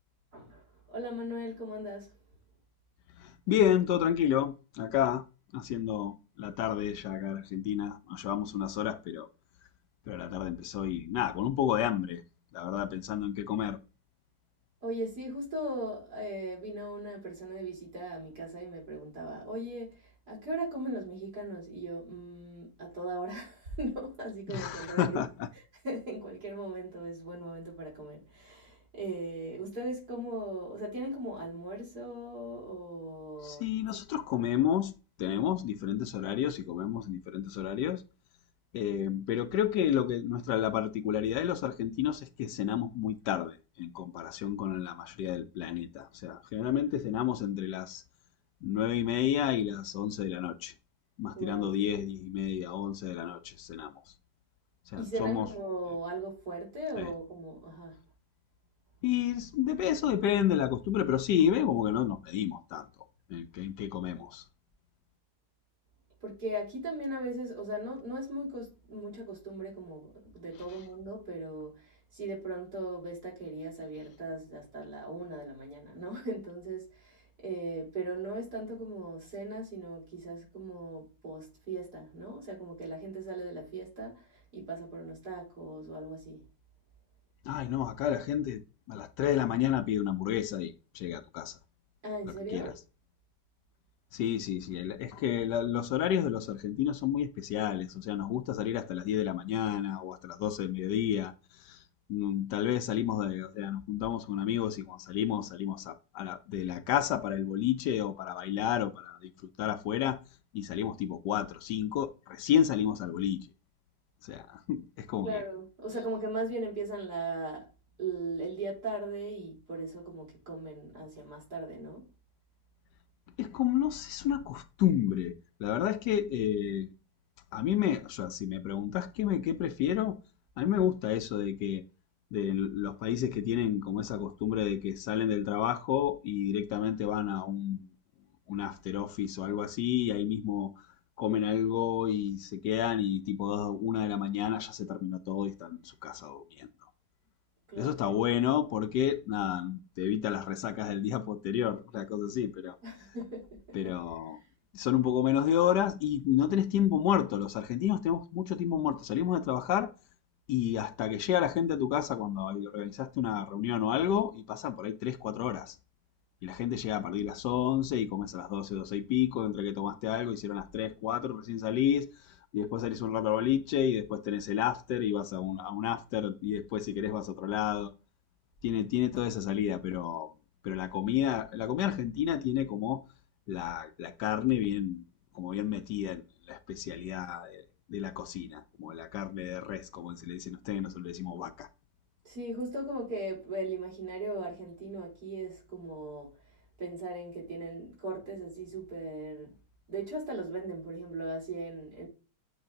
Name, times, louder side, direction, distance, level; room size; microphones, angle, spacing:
voice 1, 0.3-0.6 0.9-2.1 14.8-25.2 25.8-33.6 33.9-34.0 51.3-51.7 55.0-57.9 66.2-71.7 72.1-86.4 92.0-92.8 115.2-117.6 118.0-122.0 147.7-148.0 152.8-153.9 192.3-196.3 196.8-199.5 199.9-202.1, right 2 dB, 60° right, 3.9 m, -38 dB
voice 2, 3.2-5.2 5.5-9.3 10.1-12.2 12.5-13.8 24.5-25.5 33.4-34.9 35.2-38.0 38.7-48.0 48.6-50.7 51.2-53.9 54.9-55.5 57.0-57.1 59.0-62.9 63.3-64.4 87.5-88.6 88.9-91.6 92.2-92.7 94.1-101.3 101.6-101.8 102.1-109.3 109.6-110.2 110.5-113.5 114.2-115.4 123.4-126.9 127.5-130.2 130.6-131.8 132.3-137.9 138.5-140.7 141.2-146.7 147.8-152.8 153.7-154.4 154.7-159.9 160.5-165.8 166.4-172.1 172.5-177.9 178.6-180.3 180.6-183.0 183.5-185.0 185.3-187.6 187.9-191.7, left 10 dB, 75° left, 1.2 m, -31 dB
8.1 x 3.2 x 3.7 m
omnidirectional pair, 1.9 m